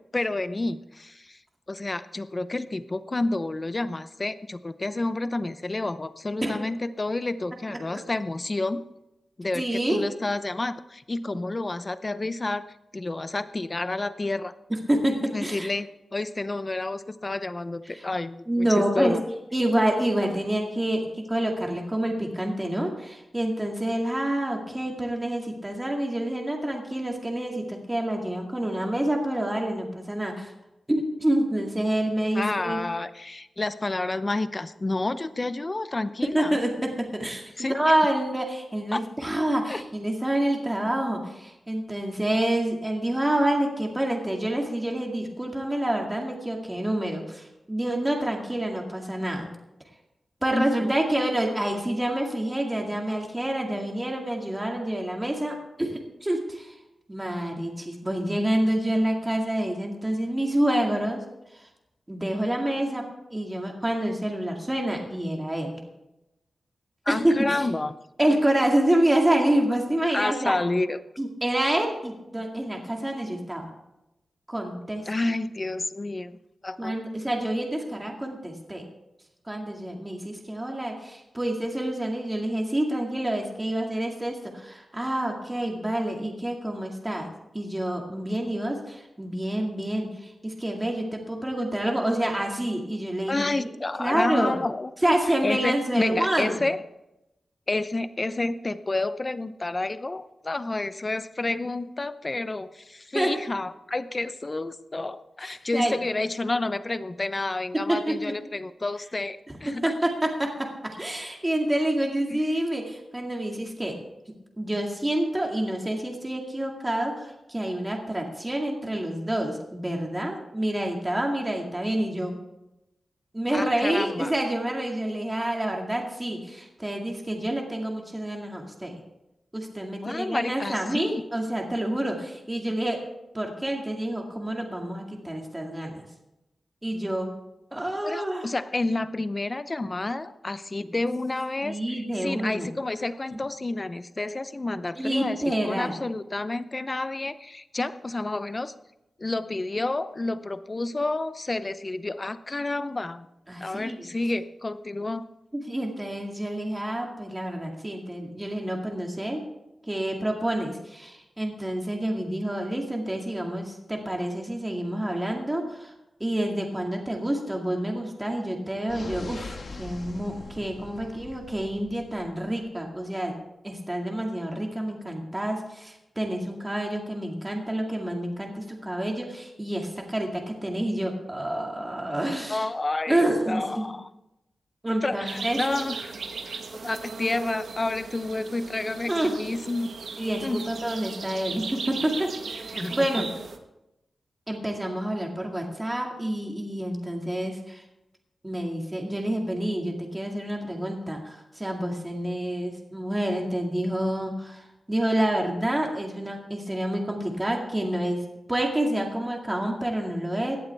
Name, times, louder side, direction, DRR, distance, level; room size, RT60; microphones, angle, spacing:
voice 1, 0.1-1.4 1.7-8.8 9.4-12.7 12.9-14.5 15.3-15.9 16.1-19.2 32.3-36.6 37.6-37.7 38.9-39.0 39.7-39.8 50.5-51.0 67.1-67.9 70.1-71.0 75.1-76.4 76.6-77.0 93.3-95.2 95.4-96.8 97.7-109.9 112.3-112.4 123.5-124.3 130.0-131.2 138.0-148.7 149.2-153.3 153.6-155.3 182.5-184.1 185.0-189.9 190.4-190.7 192.7-193.1, left 2 dB, 25° left, 13 dB, 0.6 m, -30 dB
voice 2, 7.7-8.0 9.5-10.0 14.7-15.7 17.9-18.0 18.5-19.2 19.5-30.5 30.9-32.8 36.3-49.5 50.4-56.7 57.1-61.2 62.1-63.0 63.3-65.8 67.1-67.7 68.2-70.6 71.2-73.7 74.5-75.1 76.8-78.8 79.5-87.3 87.5-93.7 94.0-94.6 95.0-96.6 103.1-103.3 105.7-106.0 107.9-108.2 109.8-114.0 114.6-122.4 123.3-129.0 129.5-133.0 133.3-136.0 136.8-137.3 137.7-138.5 141.6-142.7 145.0-146.0 153.5-154.1 155.5-159.4 159.9-165.9 166.2-173.3 173.6-182.7 183.1-183.9 184.8-185.6 189.1-189.3 190.2-193.3 194.5-197.8 198.4-204.6 204.9-210.6, right 1 dB, 15° right, 1 dB, 2.1 m, -28 dB
sound 1, 168.9-172.7, left 4 dB, 70° left, 1.5 m, -42 dB
sound 2, 185.2-193.6, right 4 dB, 90° right, 1.3 m, -37 dB
17.0 x 12.0 x 3.4 m, 0.91 s
wide cardioid pair, 135°, 0 cm